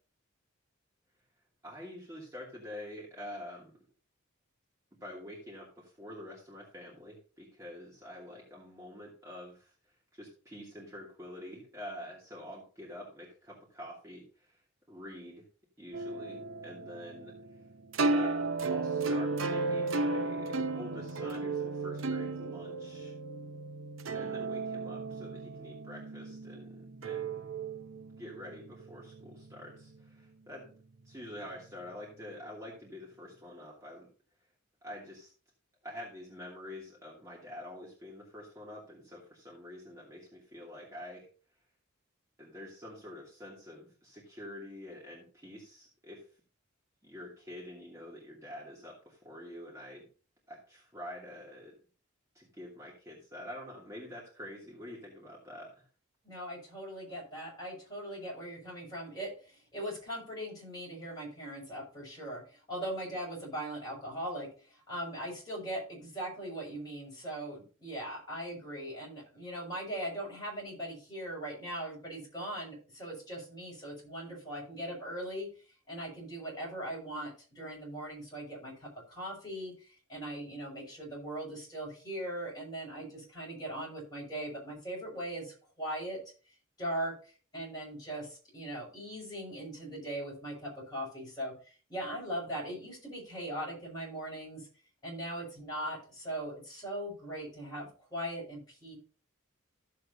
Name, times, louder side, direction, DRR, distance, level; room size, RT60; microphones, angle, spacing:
voice 1, 1.6-3.7 5.0-9.7 10.1-14.6 14.9-15.4 15.8-17.3 18.1-23.1 24.1-27.5 28.2-30.7 31.0-34.1 34.8-35.3 35.8-41.3 42.4-46.3 47.0-50.1 50.5-51.7 52.3-55.9, left 1 dB, 15° right, -4 dB, 2.6 m, -47 dB
sound 1, 15.9-30.0, right 3 dB, 70° right, 0.7 m, -34 dB
voice 2, 56.2-75.5 75.9-86.2 86.8-91.5 91.9-94.7 95.0-99.0, right 1 dB, 20° left, -3 dB, 6.5 m, -40 dB
14.5 x 7.7 x 2.8 m, 0.37 s
head